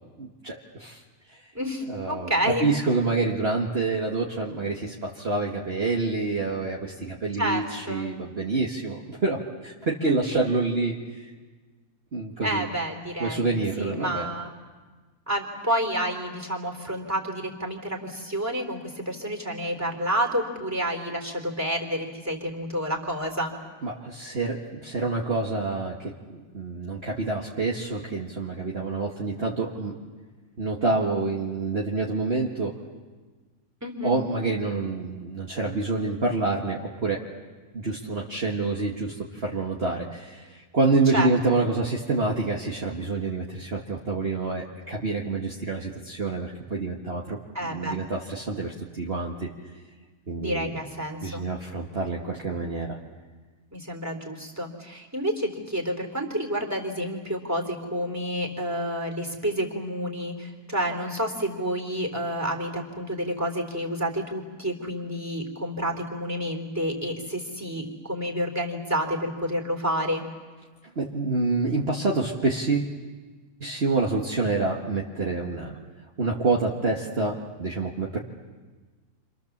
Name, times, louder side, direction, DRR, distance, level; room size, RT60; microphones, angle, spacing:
voice 1, 0.2-1.0 1.9-2.3 2.6-11.2 12.1-12.7 13.2-14.3 23.8-29.9 30.6-32.8 34.0-37.3 37.7-49.5 50.3-50.8 51.2-53.0 71.0-72.9 73.6-75.8 76.2-78.2, right 3 dB, 40° right, -2 dB, 1.9 m, -27 dB
voice 2, 1.5-2.7 7.4-8.1 10.0-10.4 12.4-14.5 15.3-23.5 33.8-34.2 41.1-41.3 47.5-48.0 50.4-51.5 53.7-70.2, equal, 10° right, 3 dB, 3.4 m, -29 dB
29.5 x 26.0 x 7.3 m, 1.4 s
omnidirectional pair, 1.6 m